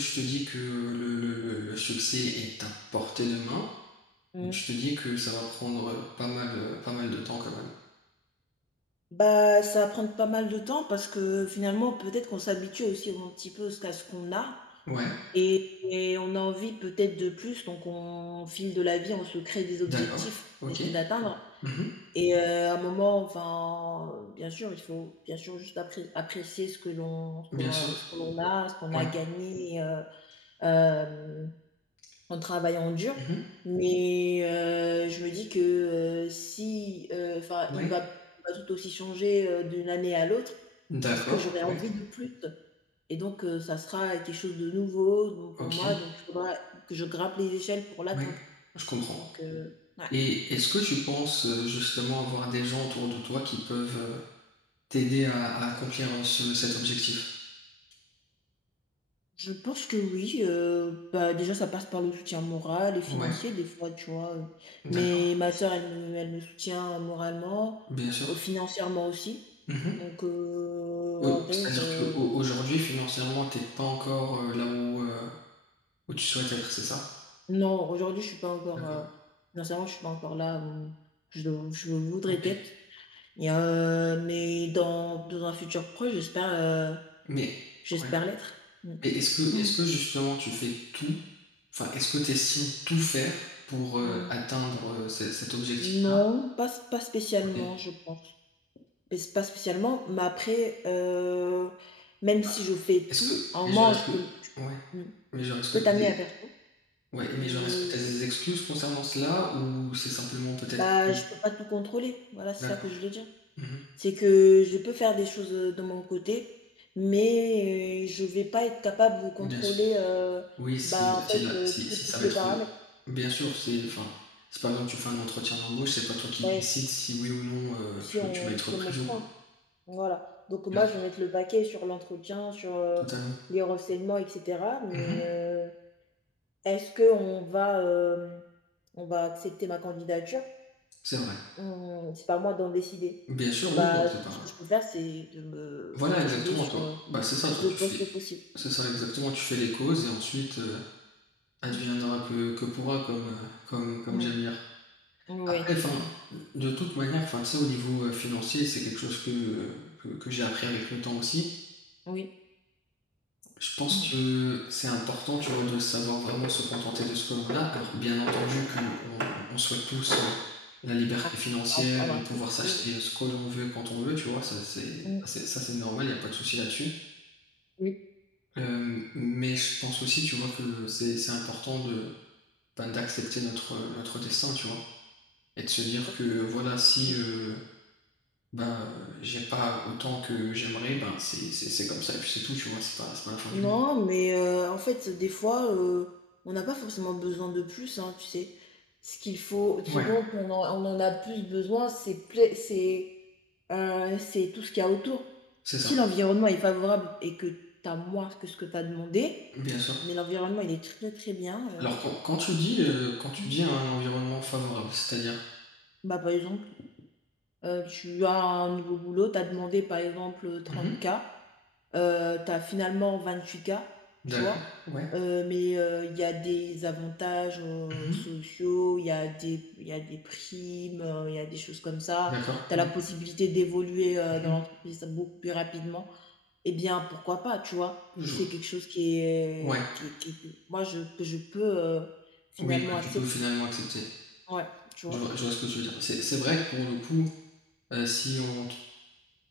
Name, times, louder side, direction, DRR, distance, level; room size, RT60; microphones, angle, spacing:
voice 1, 0.0-3.7 4.4-7.7 14.9-15.1 19.9-20.2 20.6-20.9 21.6-21.9 27.5-28.0 28.9-29.1 33.2-33.4 37.7-37.9 40.9-41.8 45.6-45.9 48.1-48.3 48.7-49.2 50.1-54.2 54.9-57.3 63.1-63.3 64.8-65.2 67.9-68.3 69.7-69.9 71.2-75.3 76.1-77.0 78.9-79.0 82.3-82.5 87.3-87.5 88.0-88.1 89.0-91.2 91.7-96.2 97.5-97.6 103.1-103.4 103.6-104.1 104.6-104.8 105.3-106.1 107.1-110.8 111.1-111.2 112.6-112.9 113.6-113.8 119.4-119.7 120.6-122.5 123.1-124.1 124.6-129.2 130.7-130.8 133.1-133.3 134.9-135.2 141.0-141.4 143.3-144.4 145.9-147.9 148.5-150.8 151.6-154.6 155.3-156.0 156.3-161.4 163.6-170.4 170.8-176.9 178.5-182.1 182.8-184.8 185.6-187.6 188.5-193.8 199.9-200.1 205.6-206.0 209.6-210.0 211.8-215.4 220.7-220.9 224.2-224.6 224.9-225.1 227.9-228.2 232.3-232.9 234.3-234.5 238.2-238.4 239.6-239.8 242.6-244.0 245.1-247.3 247.9-248.7, left 2 dB, 70° left, -2 dB, 0.6 m, -31 dB
voice 2, 9.1-14.6 15.3-20.4 20.7-21.4 22.2-30.1 30.6-31.5 32.3-33.2 33.6-38.1 38.4-40.5 41.3-42.5 43.1-48.4 49.4-49.7 50.0-50.1 59.4-67.7 68.3-69.4 70.0-72.2 77.5-79.1 79.5-80.9 81.3-82.6 82.9-87.0 87.9-88.5 88.8-89.0 89.5-89.7 94.0-94.3 95.8-98.2 99.1-104.3 104.9-105.1 105.7-106.3 107.3-108.2 110.8-113.3 114.0-116.5 117.0-120.5 120.8-122.7 126.4-126.6 128.0-129.2 129.9-130.2 130.5-133.1 133.5-135.7 136.6-138.4 139.0-140.5 141.6-143.2 143.8-144.1 144.4-147.0 147.6-148.4 154.1-154.3 155.3-156.1 162.1-162.3 163.9-164.0 171.2-171.3 171.7-172.2 172.6-172.8 175.0-175.2 177.8-177.9 193.5-196.1 196.5-198.7 199.0-203.1 203.7-205.2 205.8-207.6 207.8-209.4 210.0-212.0 213.4-213.5 216.0-216.6 217.6-221.2 221.9-223.9 224.3-224.6 225.1-236.3 236.6-238.0 238.3-242.1 242.6-243.2 244.5-244.7 245.0-245.2, left 3 dB, 30° left, 8 dB, 0.3 m, -30 dB
Drawer open or close, 165.4-165.7 166.2-167.1 167.4-168.9 169.2-169.4 169.7-170.4, right 2 dB, 75° right, 0.9 m, -34 dB
8.0 x 3.5 x 5.4 m, 0.97 s
head